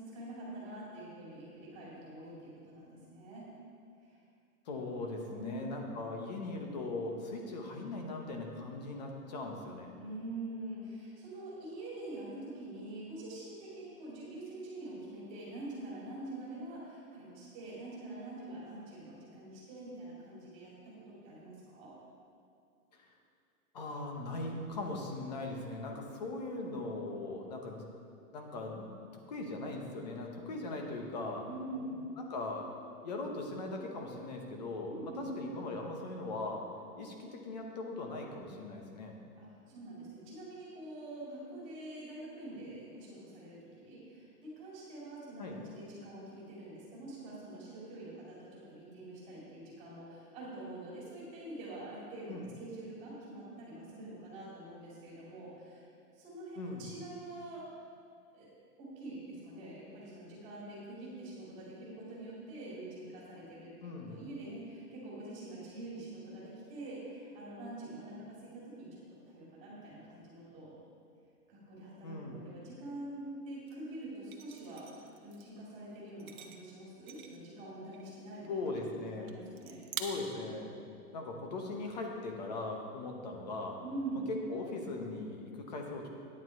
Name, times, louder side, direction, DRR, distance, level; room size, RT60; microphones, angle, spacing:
voice 1, 0.0-3.5 5.3-5.6 10.0-21.9 31.5-32.0 34.9-35.3 39.4-55.8 56.1-57.7 58.3-58.5 58.8-70.7 71.5-74.9 75.2-78.5 78.8-79.8 83.8-84.3, right 2 dB, 15° right, -7 dB, 2.5 m, -45 dB
voice 2, 4.7-9.9 22.9-23.1 23.7-27.9 28.3-28.9 29.3-31.5 31.8-31.9 32.2-32.7 33.0-36.6 37.0-39.2 45.4-45.6 52.3-52.5 56.6-56.9 63.8-64.1 72.0-72.4 78.5-79.4 80.0-80.8 81.1-83.8 84.3-86.1, left 2 dB, 25° left, 2 dB, 0.9 m, -39 dB
sound 1, 73.7-73.8 74.3-75.5 76.1-77.5 77.9-78.1 78.4-78.9 79.3-79.4 79.6-80.0, right 10 dB, 60° right, 1.1 m, -46 dB
9.8 x 8.8 x 4.5 m, 2.3 s
hypercardioid pair, 175°, 47 cm